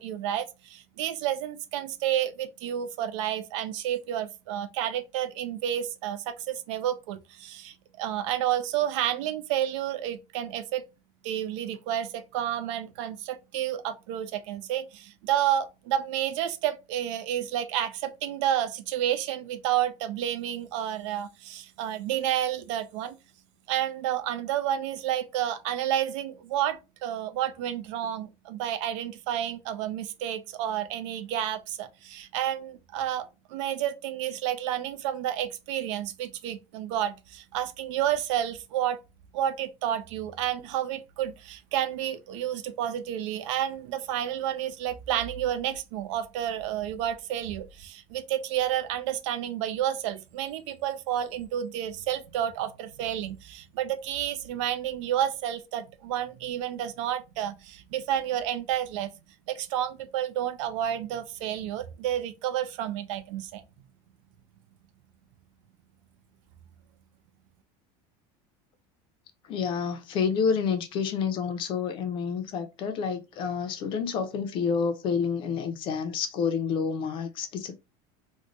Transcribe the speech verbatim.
you right. These lessons can stay with you for life and shape your uh, character in ways uh, success never could. Uh, and also handling failure, it can effectively requires a calm and constructive approach, I can say. The the major step uh, is like accepting the situation without uh, blaming or uh, uh, denial that one. And uh, another one is like uh, analyzing what uh, what went wrong by identifying our mistakes or any gaps. And uh, major thing is like learning from the experience which we got, asking yourself what what it taught you and how it could can be used positively. And the final one is like planning your next move after uh, you got failure with a clearer understanding by yourself. Many people fall into their self doubt after failing, but the key is reminding yourself that one event does not uh, define your entire life. Like strong people don't avoid the failure, they recover from it, I can say. Yeah, failure in education is also a main factor. Like uh, students often fear failing in exams, scoring low marks,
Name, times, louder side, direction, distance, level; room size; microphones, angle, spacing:
voice 1, 0.0-10.8 11.2-23.1 23.7-39.0 39.3-59.1 59.5-63.6, right 11 dB, 85° right, 0.6 m, -30 dB
voice 2, 69.5-77.8, left 6 dB, 35° left, 0.5 m, -29 dB
3.1 x 2.2 x 3.8 m
cardioid pair, 175°, 15 cm